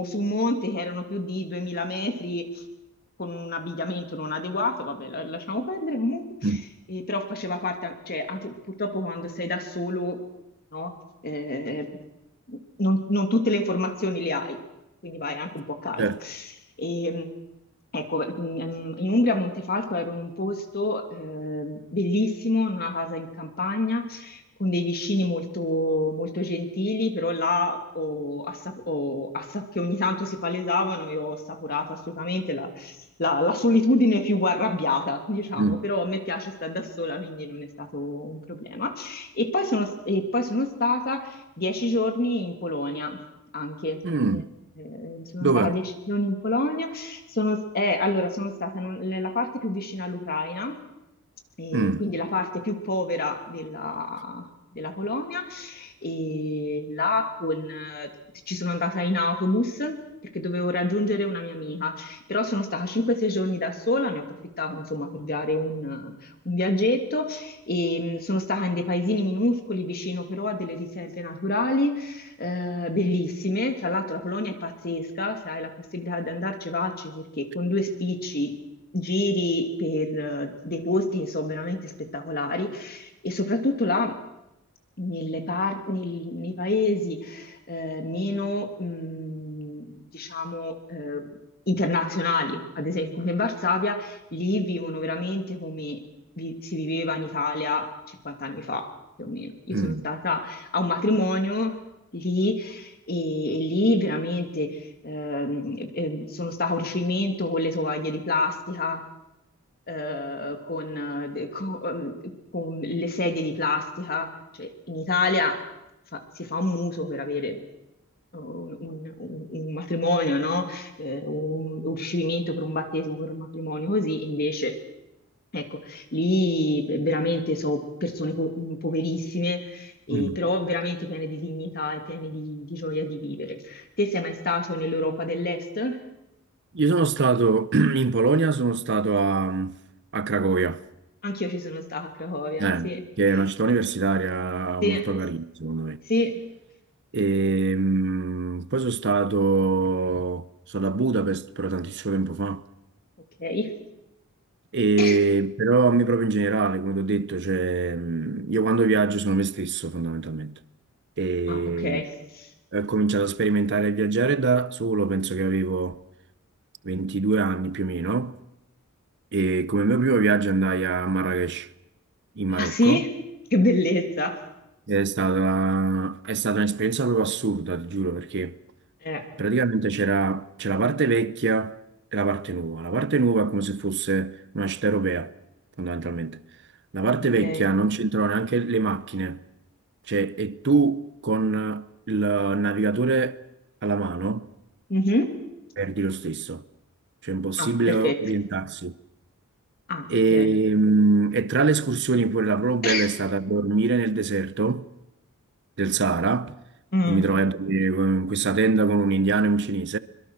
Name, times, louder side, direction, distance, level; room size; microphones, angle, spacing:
voice 1, 0.0-2.4 3.2-6.5 6.9-10.2 10.7-10.9 11.2-11.9 12.5-14.6 15.0-16.4 16.8-17.3 17.9-43.2 43.5-44.0 44.3-44.4 44.8-50.7 51.6-54.5 54.7-58.1 58.5-60.0 60.3-78.5 78.9-84.1 85.0-91.3 91.7-96.0 96.4-98.9 99.2-101.8 102.1-104.8 105.0-109.0 109.9-112.1 112.5-115.6 116.1-117.6 118.3-124.8 125.5-136.0 141.2-143.0 144.8-145.0 146.1-146.4 153.4-153.7 155.0-155.2 161.5-162.1 162.3-162.5 172.5-173.1 173.5-174.4 179.0-179.2 187.4-187.6 194.9-195.3 197.6-198.2 199.9-200.1 200.3-200.5 202.8-203.1 206.9-207.2, left 2 dB, 45° left, 2.9 m, -27 dB
voice 2, 44.0-44.5 45.4-45.8 51.7-52.0 99.7-100.1 130.1-130.4 136.7-139.8 140.1-140.8 142.6-142.9 143.2-146.0 147.1-152.6 154.7-160.6 161.2-162.0 162.7-166.0 166.8-168.4 169.3-171.7 172.4-173.0 174.9-178.6 179.4-181.8 182.1-185.3 185.8-186.4 186.9-189.4 190.1-193.4 193.8-194.5 195.8-196.6 197.2-198.9 200.1-204.9 205.8-206.5 207.0-210.0, right 4 dB, 55° right, 0.8 m, -23 dB
24.5 x 23.0 x 6.5 m
head